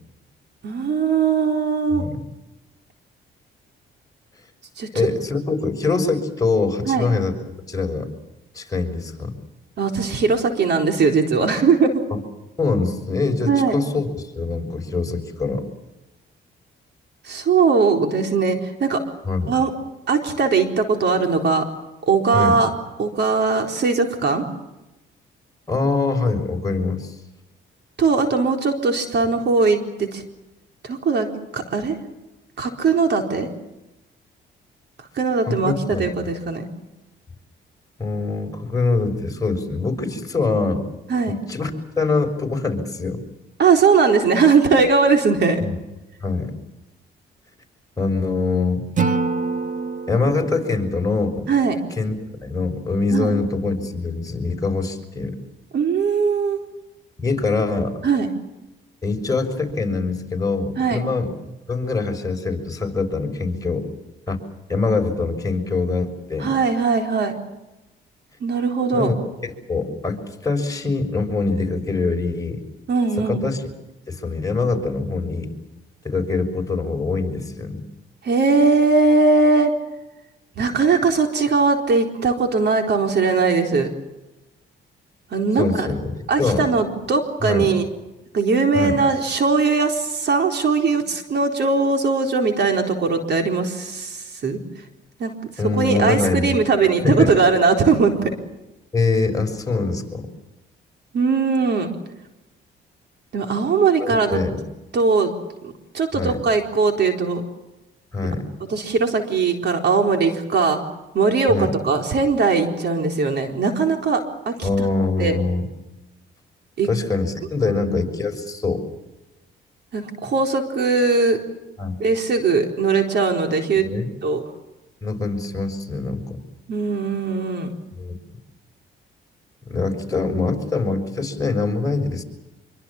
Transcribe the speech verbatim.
ああ、ちょ、ちょ、え、それとも弘前と八はい。戸だとどちらが近いんですか？あ、私、弘前なんですよ、実は。あ、そうなんですね。え、じゃあ近はい。そうですよ。なんか弘前から。はそうですね。なんか、い。あ、秋田で行ったことあるのが、男はい。鹿、男鹿水族館ああ、はい。わかります。と、あともうちょっと下の方行ってち、どこだっけ、か、あれ角館角館も秋田でよかったですかね。うん、角館ってそうですね。僕実ははい。一番北のとこなんですよ。あ、そうなんですね。反対側ですね。うん。はい。あのー山形県とのはい。県境の海沿いのところに住んでるんですよ。三ヶ星っていう。うーん。家からはい。え一応秋田県なんですけど、はい。車いっぷんぐらい走らせると酒田の県境、あ、山形との県境があって、はい、はい、はい。なるほなのど。で結構秋田市の方に出かけるより、うんうん。酒田市ってその山形の方に出かけることの方が多いんですよね。へえ。なかなかそっち側って行ったことないかもしれないです。あ、なんか、そうですよね。実秋田は、のどっかはい、に、なんか有名なはい。醤油屋さん、醤油の醸造所みたいなところってあります？なんかそこうん、にアイスクリーム長い。食べに行ったことがあるなと思って。えー、あ、そうなんですか。うん。でも青森からだで、と、ちょっとどっかはい、行こうっていうと、はい、私、弘前から青森行くか、盛岡とはい。か仙台行っちゃうんですよね。なかなかあ秋田ってー、確かにい仙台なんか行きやすそなんか高速う。はい。ですぐ乗れちゃうので、ヒュね、ッと。こんな感じしますね、なんか。うんうんうん。で秋田、まあ、秋田も秋田市内なんもないです。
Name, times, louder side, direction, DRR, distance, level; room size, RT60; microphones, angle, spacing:
voice 1, 0.6-2.0 4.8-4.9 6.9-7.1 9.8-11.9 13.5-13.8 17.2-19.0 19.5-19.7 20.1-21.7 22.0-22.7 23.0-24.4 28.0-30.2 30.8-31.3 31.5-32.0 32.6-33.5 35.2-36.7 41.1-41.4 43.6-45.6 51.5-51.8 53.1-53.3 55.7-56.6 58.0-58.3 60.8-61.0 66.4-67.3 68.4-69.1 72.9-73.4 78.2-79.7 80.6-83.9 85.3-85.9 86.3-87.9 88.3-94.6 95.2-95.3 95.7-98.3 101.1-101.9 103.3-104.4 104.9-105.3 105.6-107.4 108.7-110.8 111.1-114.2 114.5-114.9 115.2-115.4 116.8-116.9 117.6-117.9 119.9-121.4 122.0-123.9 124.2-124.4 126.7-127.7, right 4 dB, 60° right, 4 dB, 4.2 m, -19 dB
voice 2, 1.9-2.2 4.9-7.4 7.7-8.1 8.5-9.3 12.1-12.2 12.6-15.7 19.2-19.5 22.3-22.6 25.7-27.2 35.5-36.1 38.0-40.9 41.3-41.7 42.0-43.2 45.6-45.7 46.2-46.5 48.0-48.8 50.1-51.5 52.0-52.1 52.4-55.4 57.2-58.0 59.0-61.4 61.7-63.9 64.3-64.4 64.7-66.5 68.9-69.2 69.4-72.6 73.2-73.6 74.1-75.5 76.0-77.8 85.6-86.7 87.4-87.7 88.7-89.0 95.6-96.6 97.0-97.3 98.9-100.3 104.0-104.6 106.1-106.4 108.1-108.4 111.5-111.7 114.6-115.7 116.8-118.8 121.8-121.9 123.8-124.1 125.0-126.4 128.0-128.2 129.6-132.2, left 3 dB, 15° left, 2 dB, 6.4 m, -23 dB
Acoustic guitar / Strum, 49.0-52.1, right 4 dB, 40° right, 1.9 m, -27 dB
26.5 x 24.0 x 7.3 m, 1.0 s
cardioid pair, 90°, 20 cm